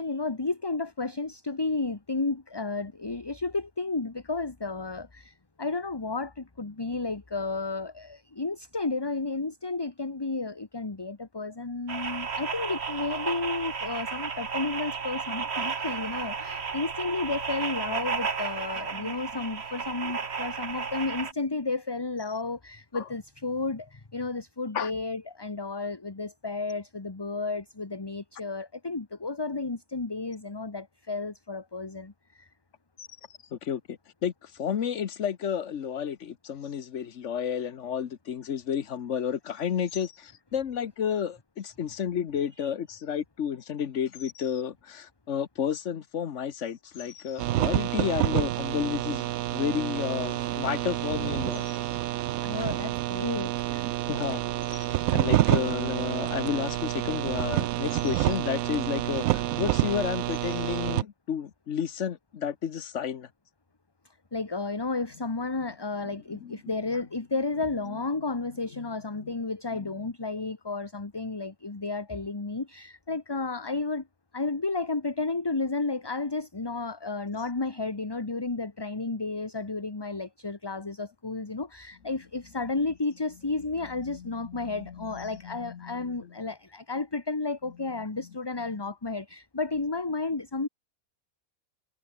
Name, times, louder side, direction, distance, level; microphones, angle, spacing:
voice 1, 0.0-32.5 42.6-42.7 52.4-53.9 64.3-74.1 74.3-90.7, left 3 dB, 20° left, 1.2 m, -32 dB
sound 1, 11.9-21.3, right 5 dB, 45° right, 1.7 m, -33 dB
voice 2, 33.5-49.3 49.5-51.8 54.1-54.4 54.7-63.3 66.4-66.5 68.8-68.9 69.2-69.3 69.7-69.9 84.1-86.3, left 8 dB, 55° left, 1.3 m, -32 dB
sound 2, 47.4-61.0, right 14 dB, 75° right, 1.0 m, -28 dB
omnidirectional pair, 1.5 m